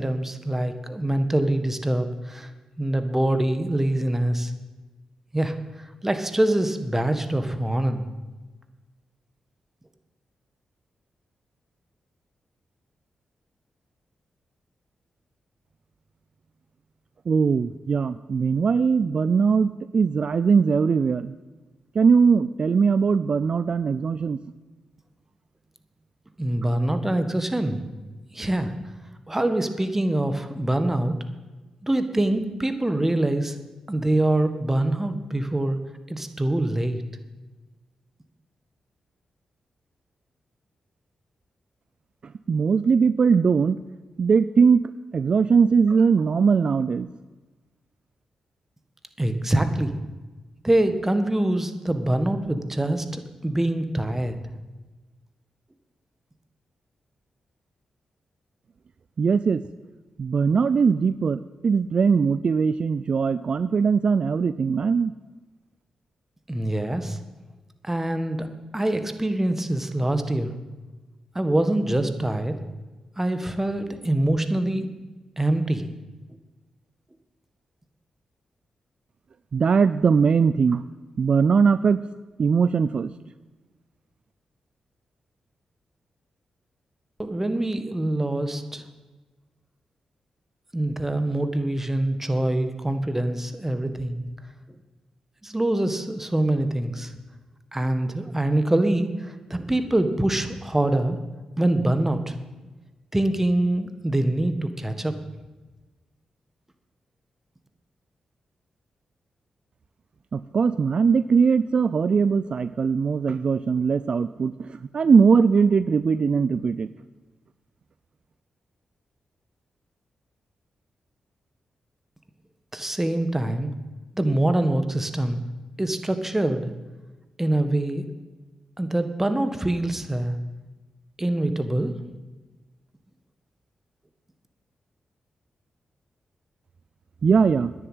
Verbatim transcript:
symptoms like mentally disturbed, the body laziness. Yeah, like stress is badged of honor. Oh, yeah. Meanwhile, burnout is rising everywhere. Can you tell me about burnout and exhaustions? Burnout and exhaustion. Yeah. While we're speaking of burnout, do you think people realize they are burnout before it's too late? Mostly people don't. They think exhaustion is uh, normal nowadays. Exactly. They confuse the burnout with just being tired. Yes, yes. Burnout is deeper. It's drained motivation, joy, confidence, and everything, man. Yes. And I experienced this last year. I wasn't just tired, I felt emotionally empty. That's the main thing. Burnout affects emotion first. When we lost the motivation, joy, confidence, everything, it loses so many things. And ironically, the people push harder when burnout, thinking they need to catch up. Of course, man, they creates a horrible cycle, more exhaustion, less output, and more guilt it repeated and repeated. At the same time, the modern work system is structured in a way that burnout feels uh, inevitable. Yeah, yeah.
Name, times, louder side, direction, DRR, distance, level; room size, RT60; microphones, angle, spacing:
voice 1, 0.0-2.5 2.8-4.5 5.3-8.0 26.4-27.8 28.3-28.8 29.3-31.1 31.8-33.6 33.9-35.8 36.1-37.0 49.2-49.9 50.6-54.4 66.5-67.2 67.8-68.5 68.7-70.5 71.3-72.5 73.2-74.9 75.4-75.9 87.2-88.8 90.7-94.3 95.4-97.1 97.7-101.2 101.6-102.3 103.1-105.1 122.7-123.7 124.1-125.4 125.8-126.7 127.4-128.1 128.8-130.4 131.2-131.9, right 1 dB, 15° right, 9 dB, 1.5 m, -24 dB
voice 2, 17.3-21.4 21.9-24.4 42.2-43.8 44.2-47.1 59.2-59.6 60.2-65.1 79.5-80.8 81.2-82.1 82.4-83.1 110.3-116.9 137.2-137.7, right 5 dB, 55° right, 14 dB, 0.4 m, -20 dB
10.0 x 7.3 x 9.4 m, 1.2 s
cardioid pair, 55°, 2 cm